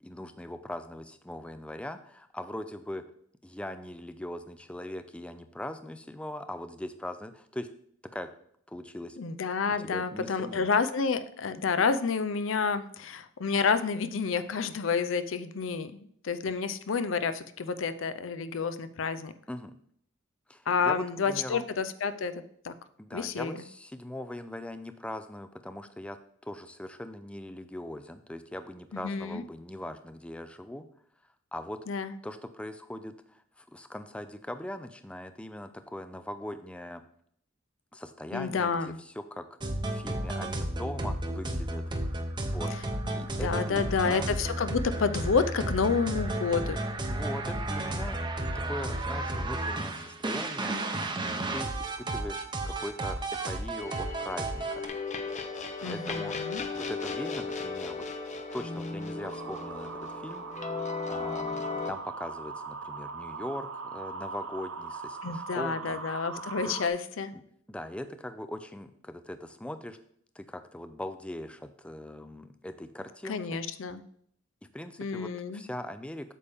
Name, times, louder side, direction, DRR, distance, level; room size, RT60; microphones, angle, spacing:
voice 1, 0.0-3.0 3.4-7.7 8.1-8.3 8.7-9.2 9.8-10.7 16.5-16.6 19.5-19.7 20.5-21.6 23.0-26.2 26.4-30.9 31.5-31.8 32.2-37.0 37.9-41.8 42.4-42.7 43.1-44.3 47.1-48.2 48.5-54.9 55.8-56.3 56.7-58.0 58.5-60.5 61.1-66.2 66.6-66.7 67.3-67.4 67.7-70.0 70.3-73.6 74.7-76.3, left 1 dB, 5° left, 10 dB, 0.4 m, -40 dB
voice 2, 9.2-19.3 20.7-22.7 23.1-23.6 28.9-29.4 31.9-32.1 38.3-39.0 43.1-46.8 55.8-56.6 65.2-67.3 73.3-74.0 75.0-75.6, left 5 dB, 70° left, 12 dB, 0.5 m, -29 dB
sound 1, 39.6-54.9, right 1 dB, 25° right, 0.8 m, -32 dB
sound 2, 53.8-61.9, left 4 dB, 35° left, 0.7 m, -36 dB
sound 3, 54.0-66.9, right 4 dB, 85° right, 0.7 m, -42 dB
8.5 x 6.9 x 3.5 m, 0.65 s
head